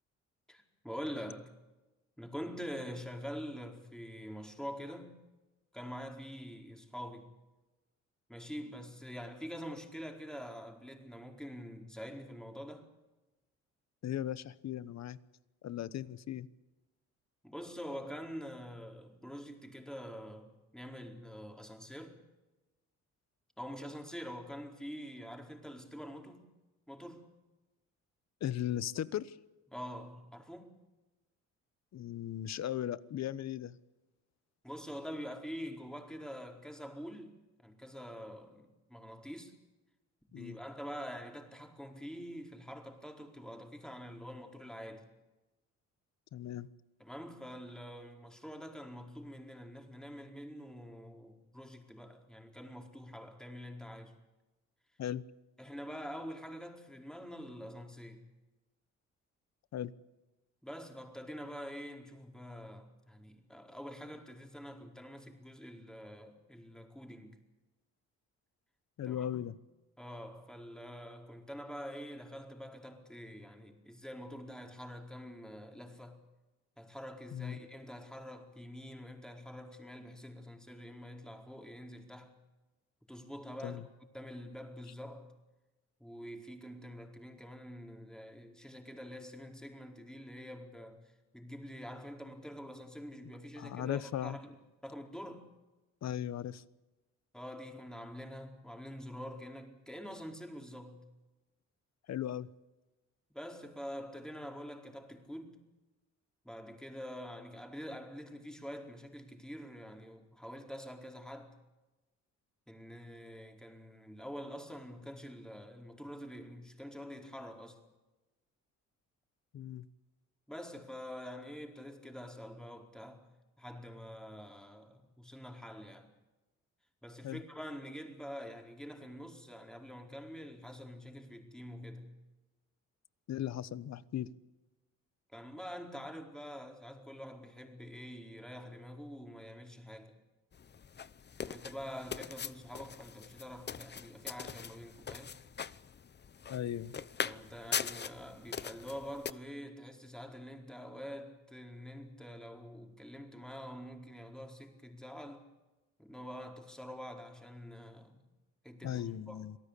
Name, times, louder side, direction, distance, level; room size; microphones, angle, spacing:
voice 1, 0.5-1.5 2.2-5.2 5.7-7.3 8.3-12.9 17.4-22.2 23.6-26.5 26.9-27.4 29.7-30.8 34.6-39.5 40.3-45.1 47.0-54.1 55.6-58.2 60.6-67.4 69.0-69.4 70.0-76.2 76.8-82.3 83.1-83.8 84.1-85.3 86.0-94.6 94.8-95.4 97.3-101.0 103.3-105.7 106.4-111.6 112.7-117.8 120.5-123.3 123.6-126.1 127.0-132.2 135.3-140.1 141.5-145.3 147.2-155.5 156.0-158.3 158.6-159.4, equal, ahead, 4.6 m, -46 dB
voice 2, 14.0-15.2 15.6-16.5 28.4-29.4 31.9-33.8 40.3-40.6 46.3-46.7 55.0-55.2 59.7-59.9 69.0-69.6 77.3-77.6 83.6-83.8 93.6-94.4 96.0-96.6 102.1-102.5 119.5-119.9 127.2-127.4 133.3-134.3 146.5-146.9 158.8-159.6, left 11 dB, 60° left, 1.1 m, -37 dB
sound 1, 140.5-149.3, left 7 dB, 35° left, 0.9 m, -41 dB
27.0 x 18.5 x 8.4 m
cardioid pair, 90°, 30 cm